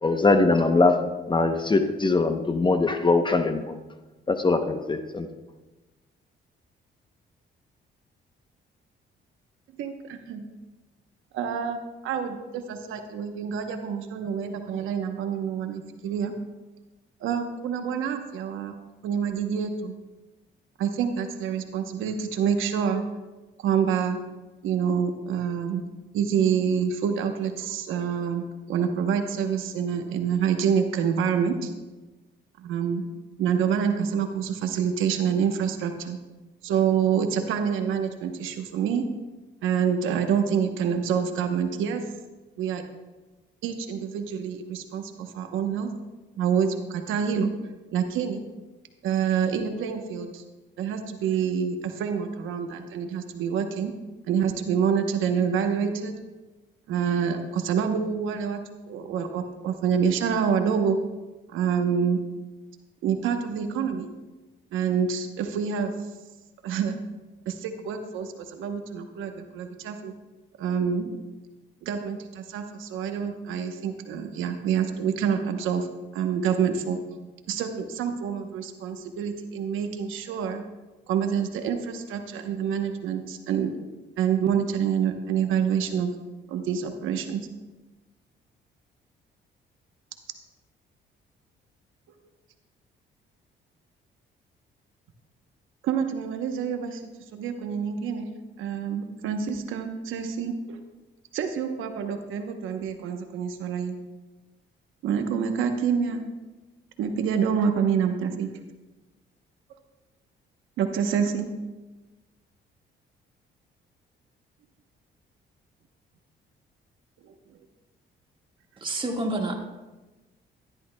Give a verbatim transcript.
wauzaji na mamlaka, na lisiwe tatizo la mtu mmoja tu au upande mmoja. That's all I can say. Something. I think uh, I would differ slightly with you. Ingawaje hapo mwishoni umeenda kwenye line ambayo mimi wanaifikiria. Uh, kuna bwana afya wa kwenye majiji yetu. I think that's their responsibility to make sure kwamba, you know, um, easy food outlets uh, wanna provide service in a, in a hygienic environment. Um, na ndio maana nikasema kuhusu facilitation and infrastructure. So it's a planning and management issue for me, and I don't think you can absolve government. Yes, we are each individually responsible for our own health. Hauwezi kukataa hilo, lakini uh, in a playing field, there has to be a framework around that, and it has to be working, and it has to be monitored and evaluated. Uh, kwa sababu wale watu wafanyabiashara wadogo um, ni part of the economy, and if we have a sick workforce kwa sababu tunakula vyakula vichafu, um, government itasuffer. So I don't. I think uh, yeah, we have to. We cannot absolve um, government for certain some form of responsibility in making sure kwamba there's the infrastructure and the management and and monitoring and, and evaluation of of these operations. Kama tumemaliza hiyo basi tusogee kwenye nyingine. Um, Francisca, Ceci. Ceci huko hapa daktari, hebu tuambie kwanza kwenye swala hili. Maana umekaa kimya. Tumepiga domo hapa mimi na mtafiti. Doctor Ceci. Sio kwamba na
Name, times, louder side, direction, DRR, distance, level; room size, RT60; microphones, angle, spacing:
voice 1, 0.0-3.7 4.3-5.3, left 3 dB, 25° left, 7 dB, 0.7 m, -22 dB
voice 2, 9.8-10.5 11.3-16.3 17.2-18.8 19.0-19.9 20.8-23.0 23.6-24.2 24.6-25.8 26.1-28.4 28.7-31.7 32.6-33.0 33.4-36.2 36.6-39.0 39.6-42.0 42.6-42.8 43.6-45.9 46.4-47.5 47.9-48.4 49.0-50.4 50.8-53.9 54.3-56.1 56.9-61.0 61.5-62.2 63.0-64.1 64.7-65.9 66.6-66.9 67.5-70.1 70.6-71.1 71.8-75.9 76.1-77.0 77.5-80.6 81.1-83.7 84.2-86.1 86.5-87.5 95.8-98.3 98.6-100.8 101.3-103.9 105.0-106.2 107.0-108.5 110.8-111.5 117.2-117.3, right 7 dB, 85° right, 6 dB, 0.9 m, -27 dB
voice 3, 118.8-119.6, right 1 dB, 25° right, 1 dB, 1.6 m, -28 dB
13.5 x 11.0 x 2.2 m, 1.2 s
cardioid pair, 90°, 20 cm